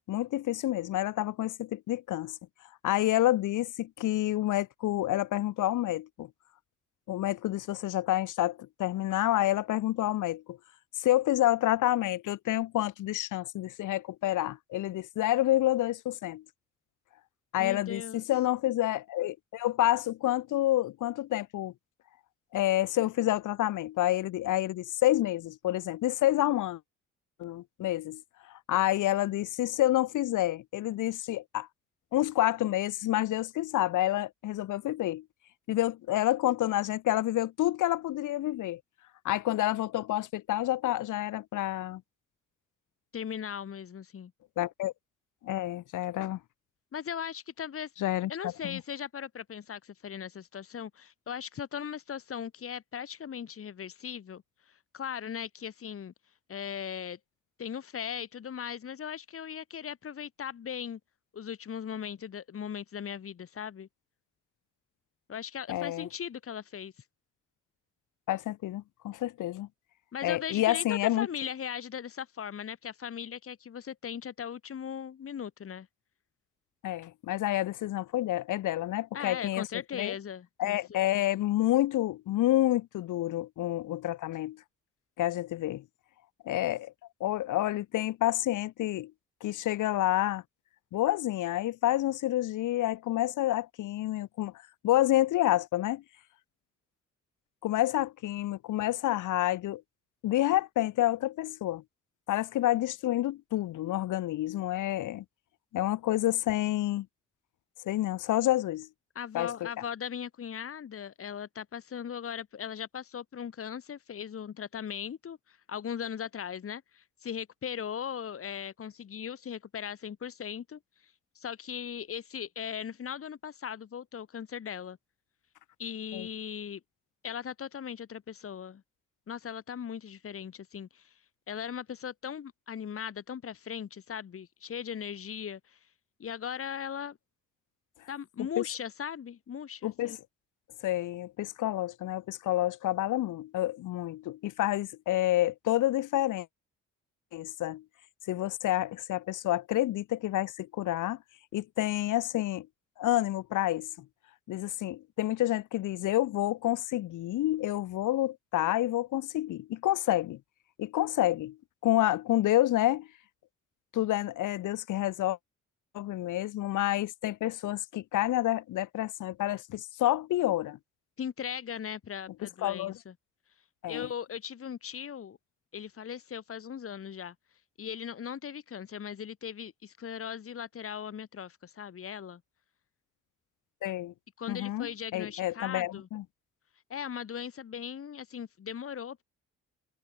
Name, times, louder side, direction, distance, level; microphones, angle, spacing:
voice 1, 0.1-2.4 2.8-6.3 7.1-10.6 11.0-16.4 17.5-21.7 22.5-26.8 27.4-28.2 28.5-31.7 32.1-35.2 35.7-38.8 39.2-42.0 44.6-44.9 45.4-46.4 48.0-48.8 65.7-66.1 68.3-69.7 70.2-71.3 76.8-79.6 79.9-80.1 80.6-84.6 85.2-85.8 86.4-86.9 87.2-89.1 89.4-90.4 90.9-94.5 94.8-96.0 97.6-99.8 100.2-101.8 102.3-105.2 105.7-107.1 107.8-108.9 109.3-109.7 126.1-126.3 138.6-138.7 139.8-140.1 140.8-146.5 147.3-147.8 148.3-151.2 151.5-152.7 153.0-153.9 154.5-160.4 160.8-161.6 161.8-163.1 163.9-165.4 165.9-170.8 172.6-173.0 173.8-174.1 183.8-184.1 184.5-186.2, left 14 dB, 85° left, 2.8 m, -28 dB
voice 2, 17.6-18.2 43.1-44.3 46.9-47.9 48.3-56.1 56.5-57.2 57.6-61.0 61.3-63.9 65.3-66.9 70.1-75.9 79.1-80.8 109.2-125.0 125.8-126.8 127.2-128.8 129.3-131.2 131.5-135.8 136.2-137.2 138.1-140.2 171.2-173.1 173.9-175.4 175.7-177.3 177.8-182.4 184.4-186.1 186.9-189.2, left 8 dB, 45° left, 2.1 m, -38 dB
cardioid pair, 90°, 30 cm